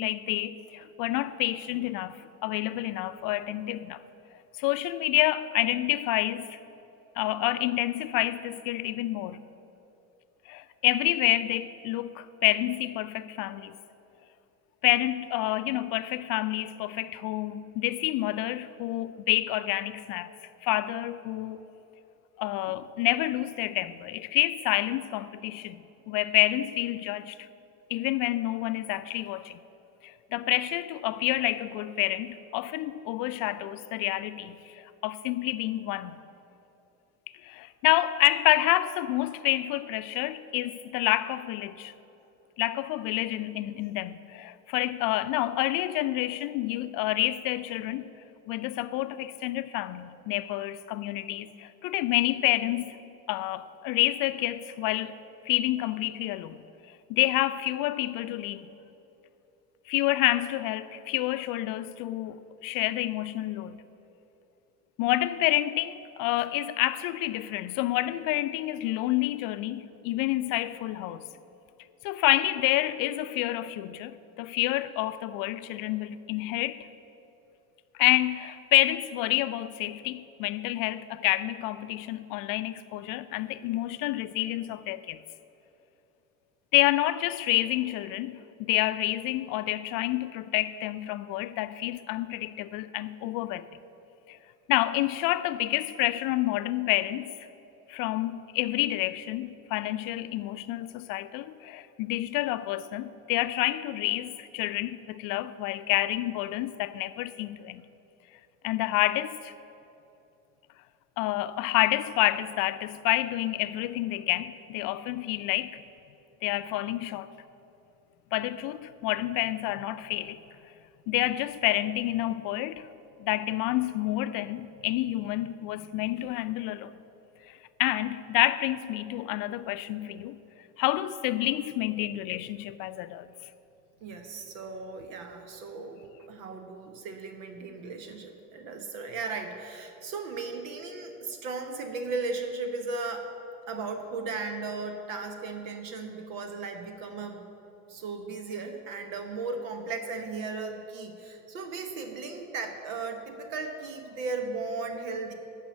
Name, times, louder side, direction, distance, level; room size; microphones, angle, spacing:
voice 1, 0.0-4.0 4.6-6.6 7.2-9.4 10.5-13.8 14.8-20.3 20.6-21.6 22.4-27.4 27.9-29.6 30.0-36.2 37.4-41.9 42.6-48.0 48.5-53.0 53.3-55.1 55.5-56.6 57.1-58.7 59.9-63.8 65.0-71.2 72.0-76.9 78.0-85.2 86.7-93.7 94.3-94.4 94.7-97.3 97.9-107.9 108.6-109.5 111.2-115.8 116.4-117.3 118.3-120.4 121.1-122.9 123.2-126.9 127.5-130.4 130.8-133.3, left 16 dB, 55° left, 0.5 m, -28 dB
voice 2, 134.0-143.3 143.7-147.5 147.9-155.3, right 4 dB, 75° right, 1.1 m, -36 dB
9.9 x 6.1 x 8.2 m
hypercardioid pair, 65°, 40 cm